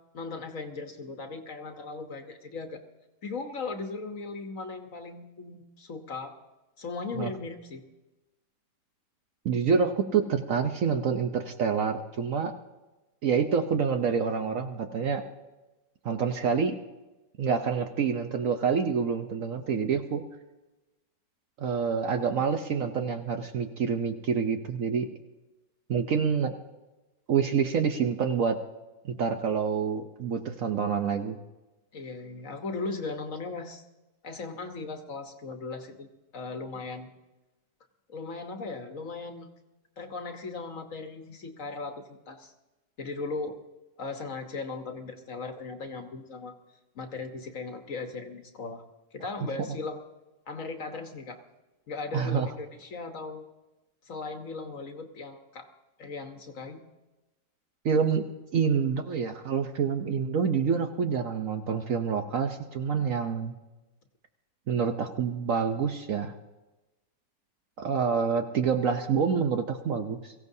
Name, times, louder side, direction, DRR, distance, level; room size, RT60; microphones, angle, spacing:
voice 1, 0.1-2.8 3.2-6.3 6.8-7.8 31.9-33.8 34.2-36.1 36.3-37.1 38.1-39.5 40.0-42.5 43.0-43.6 44.0-46.5 46.9-48.8 49.1-50.0 50.5-51.4 51.9-53.4 54.1-55.7 56.0-56.8, left 3 dB, 55° left, 6 dB, 1.3 m, -37 dB
voice 2, 9.4-12.5 13.2-15.2 16.0-16.7 17.4-20.2 21.6-25.1 25.9-26.5 27.3-28.6 29.0-31.4 49.6-49.7 52.1-52.5 57.8-58.2 58.5-63.6 64.7-66.3 67.8-70.3, right 6 dB, 60° right, 6 dB, 1.0 m, -27 dB
23.0 x 16.0 x 2.7 m, 1.1 s
omnidirectional pair, 1.9 m